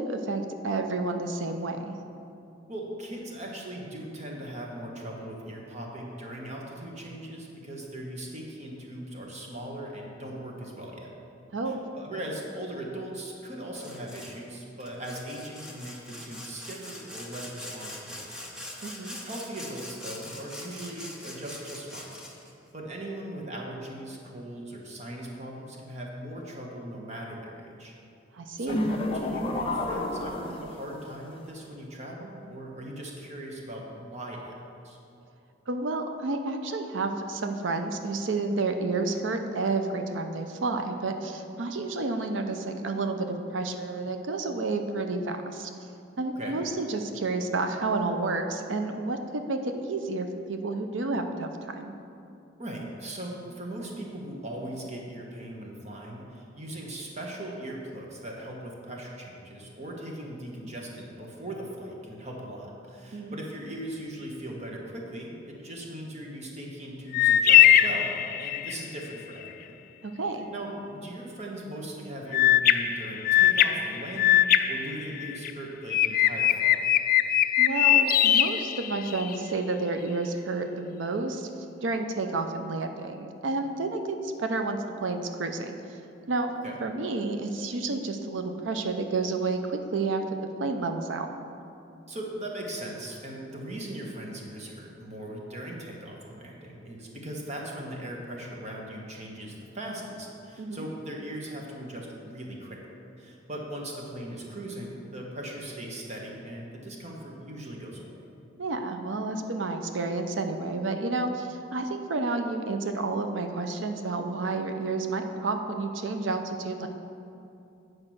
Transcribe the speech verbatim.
affect everyone the same way? Well, kids actually do tend to have more trouble with ear popping during altitude changes because their eustachian tubes are smaller and don't work as well yet. Oh, Uh, whereas older adults could also have issues, but as aging can make the tube stiffer or less responsive. hmm Healthy adults, though, are usually adjust just fine. But anyone with allergies, colds, or sinus problems can have more trouble no matter their age. I see. So, do you or any friends ever have a hard time with this when you travel, or are you just curious about why it happens? Well, I actually have some friends who say that their ears hurt every time they fly, but I usually only notice like a little bit of pressure that goes away pretty fast. I'm Okay. mostly just curious about how it all works and what could make it easier for people who do have a tough time. Right. So, for most people who always get ear pain when flying, using special earplugs that help with pressure changes or taking decongestant before the flight can help a lot. But if your ears usually feel better quickly, it just means your eustachian tubes adjust well, and this is different for everyone. Okay. Now, do your friends mostly have ear pain during takeoff or landing, or do their ears hurt the entire flight? Well, most of my friends say that their ears hurt the most during takeoff and landing, and then it gets better once the plane's cruising. Now, Okay. for me, it's usually just a little pressure that goes away quickly after the plane levels out. So that makes sense. And the reason your friend's ears hurt more during takeoff or landing is because that's when the air pressure around you changes the fastest. So hmm their ears have to adjust really quickly. But once the plane is cruising, the pressure stays steady and the discomfort usually goes away. Yeah, well, that's been my experience anyway. But you know, I think for now you've answered all of my questions about why your ears might pop when you change altitude like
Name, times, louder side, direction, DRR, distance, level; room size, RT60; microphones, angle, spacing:
voice 1, 0.0-2.0 11.5-11.8 18.8-19.2 28.3-28.8 35.7-45.7 46.2-51.9 63.1-63.3 70.0-70.5 77.6-85.8 86.3-86.5 86.8-91.3 100.6-100.8 108.6-116.9, right 3 dB, 75° right, 6 dB, 0.6 m, -30 dB
voice 2, 2.7-11.1 11.6-18.5 18.9-22.1 22.7-27.9 28.6-28.9 29.1-34.5 34.8-35.0 46.2-46.6 52.6-69.7 70.5-76.8 86.5-86.8 92.1-102.8 103.2-108.1, right 1 dB, 35° right, -1 dB, 1.2 m, -39 dB
Sawing, 13.8-14.4 14.8-22.5, left 1 dB, 5° right, 0.8 m, -43 dB
sound 1, 28.7-31.1, left 1 dB, 30° left, 0.8 m, -30 dB
sound 2, 67.1-68.8 72.3-75.5 75.9-79.4, left 11 dB, 50° left, 0.3 m, -21 dB
8.8 x 4.8 x 6.3 m, 2.7 s
head